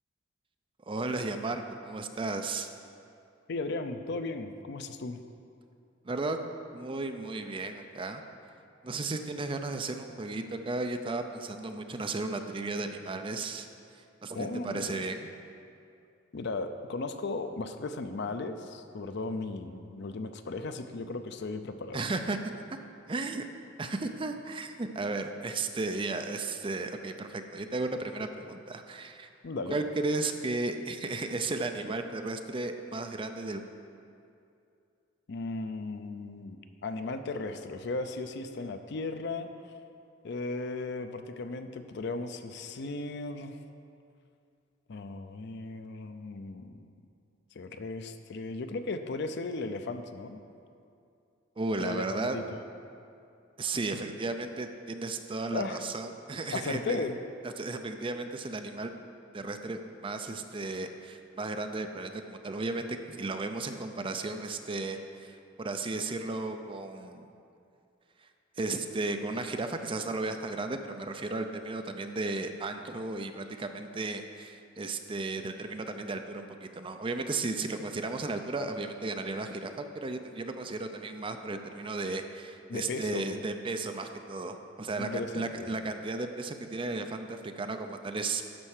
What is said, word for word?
Hola, ya Marco, ¿cómo estás? Hey Adrián, ¿todo bien? ¿Cómo estás tú? La verdad, muy, muy bien acá. No sé si tienes ganas de hacer un jueguito acá. Yo estaba pensando mucho en hacer una trivia de animales. No sé si te parece Oh, bien. mira, conozco bastantes animales, sobre todo mi, mi última expareja, así que yo creo que estoy preparado. A ver, este, ya, este, ok, perfecto. Yo te hago la primera pregunta. ¿Cuál Dale. crees que es el animal terrestre más grande del mundo? Mm, animal terrestre, o sea, sí o sí está en la tierra. Eh, prácticamente podríamos decir. A ver, mm, terrestre. Yo creo que podría ser el elefante, ¿no? Uh, El la verdad, elefantito. sí, efectivamente tienes toda la ¡Ah! razón. Acerté. Efectivamente es el animal terrestre más, este, más grande del planeta como tal. Obviamente, si lo vemos en comparación, este, por así decirlo, con, este, con una jirafa, quizás no lo veas tan grande, pero me refiero al término también de ancho y prácticamente, este, del término también de altura un poquito, ¿no? Obviamente, si, si lo consideramos en altura, obviamente ganaría una jirafa, pero yo, yo lo considero también más por el término de, De este, peso. de peso más que todo. O sea, Me la, can- parece la, la cantidad de peso que tiene el elefante africano como tal es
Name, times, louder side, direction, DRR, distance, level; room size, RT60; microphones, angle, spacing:
voice 1, 0.9-2.7 6.0-6.4 6.7-8.2 8.8-13.7 14.2-15.3 21.9-22.4 23.1-23.5 23.8-29.3 29.7-33.6 51.6-52.4 53.6-57.0 57.6-58.9 59.3-67.3 68.6-88.4, right 3 dB, 25° right, 6 dB, 0.5 m, -34 dB
voice 2, 3.5-5.2 14.3-15.0 16.3-22.0 29.4-29.8 35.3-39.5 40.2-43.6 44.9-46.9 47.5-50.4 51.8-52.4 55.5-55.8 56.5-57.2 82.7-83.4 85.0-85.7, left 3 dB, 60° left, 8 dB, 0.5 m, -36 dB
11.5 x 4.5 x 6.4 m, 2.5 s
head